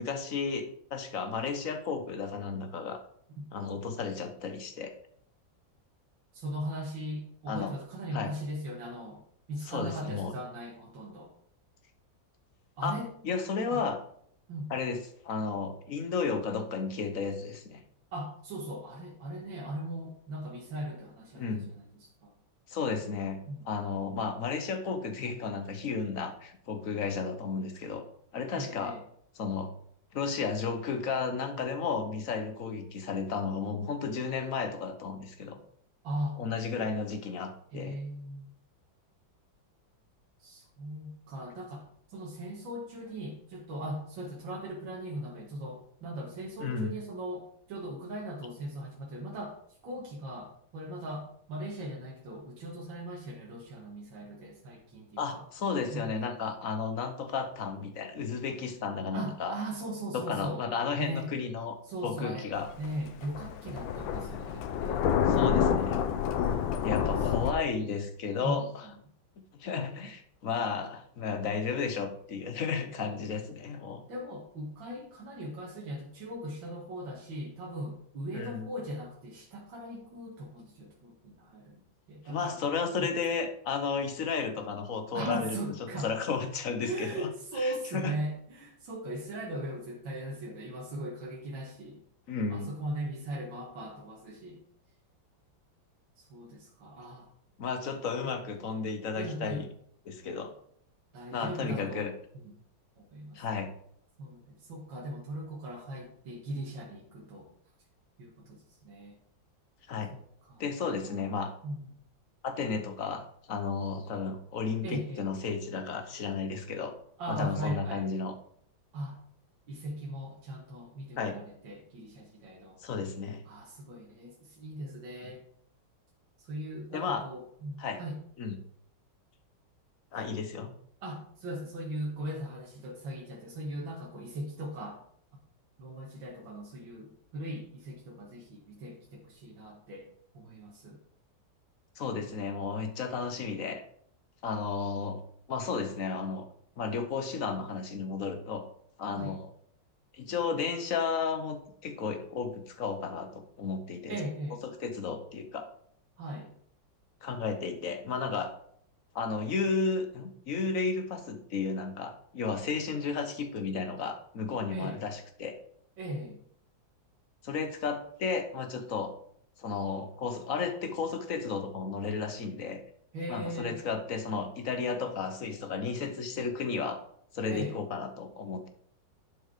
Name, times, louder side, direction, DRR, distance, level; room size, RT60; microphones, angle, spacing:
voice 1, 0.0-3.0 3.5-4.9 7.5-7.7 8.1-8.3 9.7-10.3 12.8-13.0 13.2-14.0 14.7-17.8 21.3-21.7 22.7-23.4 23.7-28.1 28.3-29.0 29.4-29.7 30.1-35.6 36.4-38.0 46.6-47.0 55.2-59.6 60.1-61.8 62.0-62.7 65.3-66.0 66.8-68.6 69.6-74.0 78.3-78.7 82.3-87.3 87.6-88.1 92.3-92.7 97.6-99.6 100.1-100.5 101.3-102.1 103.3-103.7 109.9-110.1 110.6-111.5 112.4-113.2 113.5-116.9 117.3-118.3 121.2-121.4 122.8-123.4 126.9-127.3 127.8-128.0 128.4-128.6 130.1-130.7 142.0-143.8 144.4-145.2 145.5-146.4 146.8-148.6 149.0-149.5 150.2-154.1 154.6-155.7 157.2-158.5 159.1-165.6 167.4-169.1 169.6-172.8 173.3-177.0 177.3-178.7, left 5 dB, 50° left, 7 dB, 1.3 m, -33 dB
voice 2, 6.3-9.2 9.5-11.3 12.8-13.1 13.7-13.8 14.5-14.7 18.1-22.3 23.5-23.6 28.5-29.0 36.0-36.4 37.7-38.5 40.4-41.8 42.1-49.6 49.8-55.4 55.9-56.1 59.1-60.6 61.0-61.3 61.8-62.5 62.8-65.0 68.4-68.9 74.1-81.8 82.1-82.6 83.0-83.1 85.1-86.1 86.8-92.0 92.5-94.6 96.2-97.3 98.2-98.3 99.2-99.7 101.1-102.1 102.4-102.6 103.0-103.4 104.2-107.5 108.2-109.2 110.5-111.2 111.6-111.8 114.8-115.3 117.2-118.1 118.9-119.2 119.7-122.8 123.4-125.4 126.4-128.2 131.0-135.0 135.8-140.1 140.3-141.0 149.1-149.4 154.1-154.6 156.2-156.5 164.7-165.0 166.0-166.4 173.1-173.8 177.5-177.8, right 1 dB, 75° right, -3 dB, 2.3 m, -39 dB
Thunder, 62.6-67.5, left 8 dB, 85° left, 1.5 m, -28 dB
11.5 x 4.7 x 4.8 m, 0.65 s
omnidirectional pair, 2.1 m